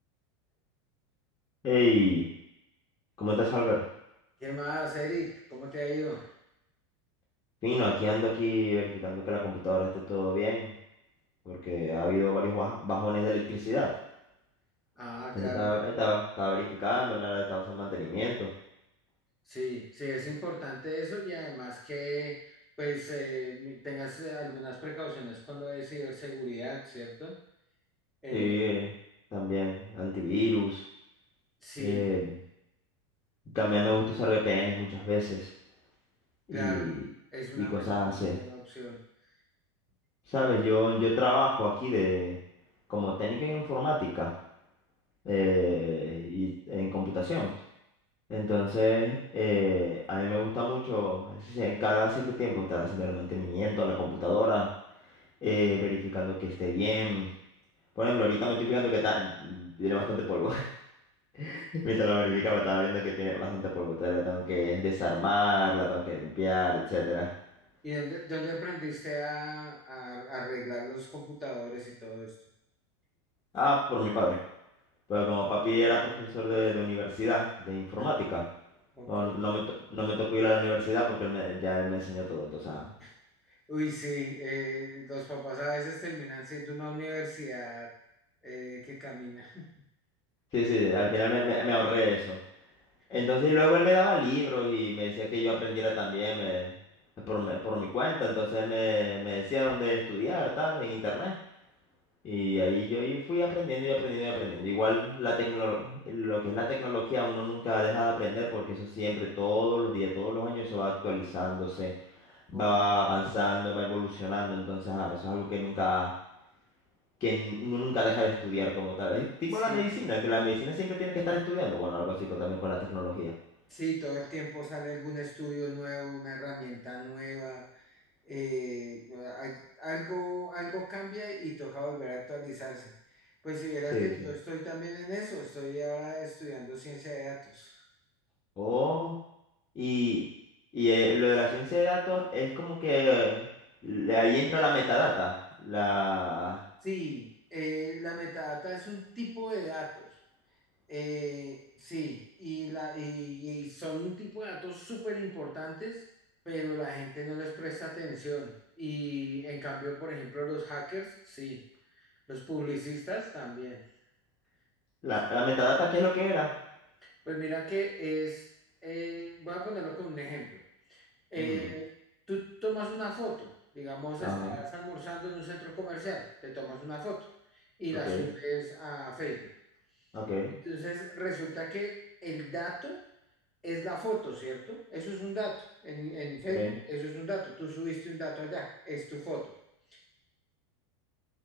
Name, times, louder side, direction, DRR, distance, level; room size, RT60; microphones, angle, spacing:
voice 1, 1.6-2.3 3.2-3.8 7.6-10.7 11.4-13.9 15.3-18.5 28.3-28.9 29.3-30.8 31.8-32.4 33.5-35.5 36.5-37.1 37.6-38.4 40.3-42.4 42.9-44.3 45.2-47.5 48.3-54.7 55.4-57.3 58.0-60.6 61.4-67.3 73.5-74.4 75.1-78.4 79.1-82.8 90.5-92.4 93.1-96.7 97.3-101.4 102.2-111.9 112.5-116.1 117.2-123.3 133.9-134.3 138.6-139.1 139.7-140.2 140.7-143.5 143.8-145.4 145.6-146.6 165.0-166.5 171.4-171.7 174.2-174.6 178.0-178.3 180.1-180.5 186.5-186.7, left 2 dB, 25° left, -6 dB, 1.1 m, -29 dB
voice 2, 4.4-6.3 15.0-15.7 19.5-27.3 28.2-28.5 31.6-32.1 36.5-36.9 37.3-39.0 67.8-72.3 78.0-78.1 78.9-79.4 83.0-83.1 83.7-87.9 88.4-89.7 112.5-113.2 119.5-119.8 123.7-127.8 128.2-132.9 133.4-137.8 146.8-150.1 150.9-156.0 156.4-161.6 162.3-163.8 165.4-165.5 167.2-168.4 168.8-170.6 170.9-171.0 171.3-171.9 172.3-177.3 177.5-179.5 180.6-181.9 182.2-183.0 183.6-189.5 189.9-190.0, equal, ahead, -6 dB, 1.4 m, -37 dB
3.8 x 3.5 x 3.8 m, 0.80 s
supercardioid pair, 135°, 15 cm